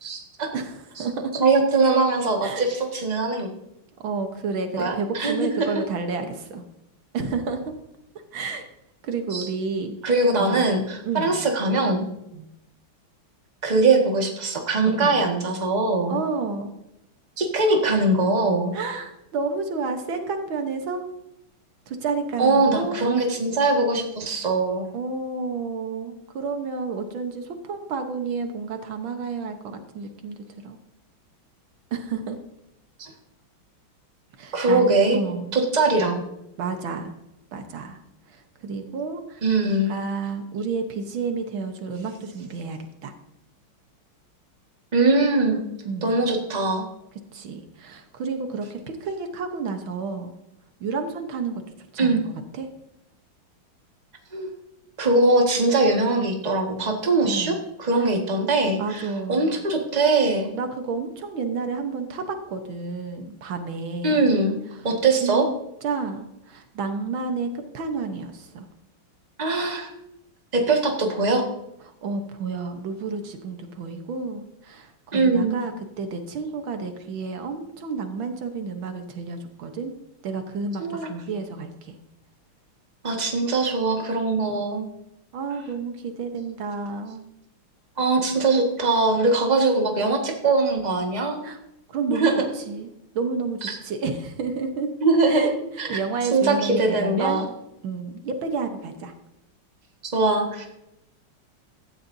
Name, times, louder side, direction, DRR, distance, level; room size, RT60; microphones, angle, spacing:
voice 1, 0.0-0.5 1.4-3.5 4.8-5.7 9.3-9.5 10.0-12.1 13.6-16.2 17.4-18.7 22.4-24.9 33.0-33.1 34.5-35.2 35.5-36.2 39.4-39.9 44.9-45.6 46.0-46.9 52.0-52.2 54.3-54.5 55.0-60.5 64.0-64.6 64.8-65.5 69.4-69.9 70.5-71.4 75.1-75.6 80.8-81.1 83.0-84.9 88.0-91.4 92.1-92.5 93.6-93.8 95.0-95.5 95.8-96.0 96.3-97.5 100.0-100.7, right 3 dB, 20° right, 1 dB, 1.7 m, -21 dB
voice 2, 0.5-1.5 2.4-2.7 4.0-6.6 7.1-7.7 8.3-8.7 9.0-10.1 10.4-10.7 11.0-11.4 12.3-12.5 15.0-15.3 16.1-16.7 18.7-21.0 21.9-23.0 24.9-30.4 30.6-30.8 31.9-32.4 34.4-35.6 36.6-37.1 37.5-38.0 38.3-43.1 45.9-46.2 47.3-50.4 50.8-51.6 51.9-52.2 52.5-52.7 57.2-57.6 57.9-58.1 58.8-59.5 60.5-64.3 65.2-65.5 65.8-68.7 71.9-79.9 80.2-82.0 84.8-84.9 85.3-87.2 91.4-91.6 91.9-94.9 95.3-97.4 97.8-99.1, right 4 dB, 75° right, 6 dB, 1.9 m, -30 dB
16.5 x 13.0 x 2.7 m, 0.86 s
omnidirectional pair, 2.2 m